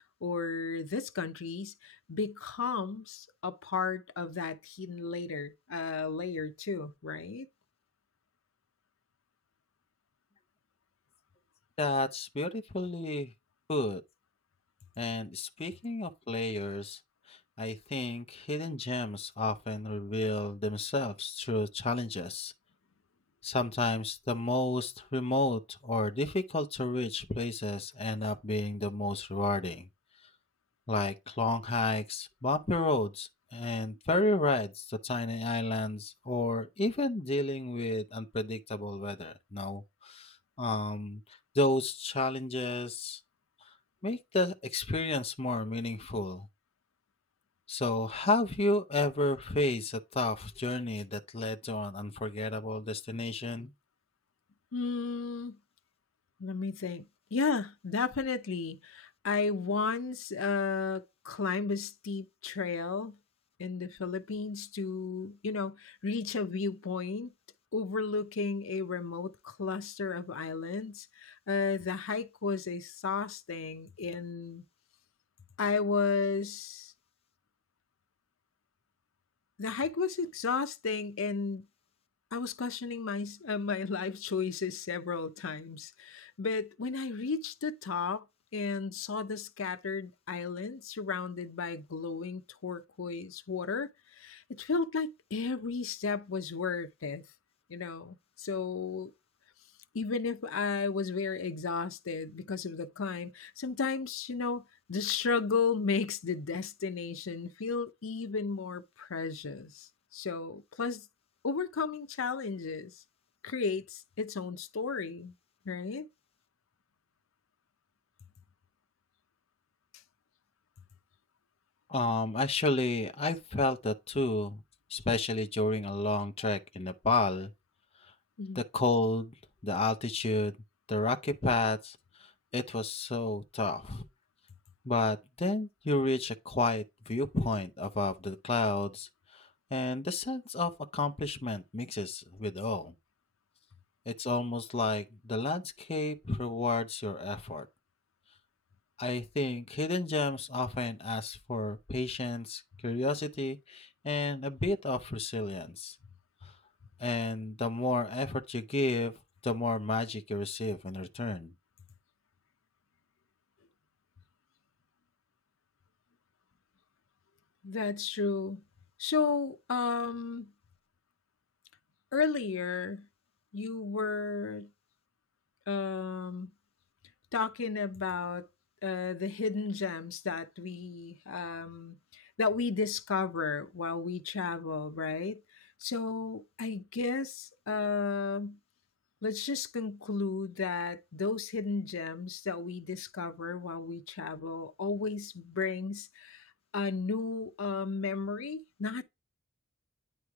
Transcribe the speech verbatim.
or these countries becomes a part of that hidden later uh, layer too, right? That's beautifully put. And speaking of layers, I think hidden gems often reveal themselves through challenges. Sometimes the most remote or difficult to reach places end up being the most rewarding, like long hikes, bumpy roads, and ferry rides to tiny islands, or even dealing with unpredictable weather. No, um, those challenges make the experience more meaningful. So, have you ever faced a tough journey that led to an unforgettable destination? Hmm. Let me think. Yeah, definitely. I once uh, climbed a steep trail in the Philippines to, you know, reach a viewpoint overlooking a remote cluster of islands. Uh, the hike was exhausting, and I was the hike was exhausting, and I was questioning my uh, my life choices several times. But when I reached the top and saw the scattered islands surrounded by glowing turquoise water, it felt like every step was worth it, you know. So even if I was very exhausted because of the climb, sometimes, you know, the struggle makes the destination feel even more precious. So, plus, overcoming challenges creates its own story, right? Um, actually, I felt that too, especially during a long trek in Nepal. The Mhm. cold, the altitude, the rocky paths, it was so tough. But then you reach a quiet viewpoint above the clouds, and the sense of accomplishment mixes with awe. It's almost like the landscape rewards your effort. I think hidden gems often ask for patience, curiosity, and a bit of resilience. And the more effort you give, the more magic you receive in return. That's true. So, um, earlier you were um, talking about uh, the hidden gems that we um, that we discover while we travel, right? So I guess uh, let's just conclude that those hidden gems that we discover while we travel always brings a new uh, memory, not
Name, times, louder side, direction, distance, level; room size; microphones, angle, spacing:
voice 1, 0.2-7.5 54.7-55.6 56.4-57.1 57.3-63.2 63.6-67.3 67.7-74.6 75.6-76.9 79.6-81.7 82.3-88.2 88.5-93.9 94.2-97.2 97.7-99.1 99.9-104.6 104.9-111.1 111.4-112.9 113.4-115.3 115.7-116.1 128.4-128.6 167.6-168.6 169.0-170.5 172.1-173.1 173.5-174.7 175.7-176.5 177.3-178.5 178.8-185.4 185.8-188.6 189.2-196.5 196.7-199.0, left 5 dB, 85° left, 0.6 m, -33 dB
voice 2, 11.8-13.3 13.7-14.0 15.0-17.0 17.3-22.5 23.4-29.9 30.9-41.2 41.5-43.2 44.0-46.5 47.7-53.7 121.9-124.6 124.9-127.5 128.0-128.1 128.5-129.3 129.6-130.5 130.9-134.0 134.8-142.9 144.1-147.7 149.0-156.0 156.4-156.5 157.0-159.1 159.4-161.5, left 2 dB, 30° left, 0.6 m, -31 dB
9.4 x 3.2 x 3.5 m
head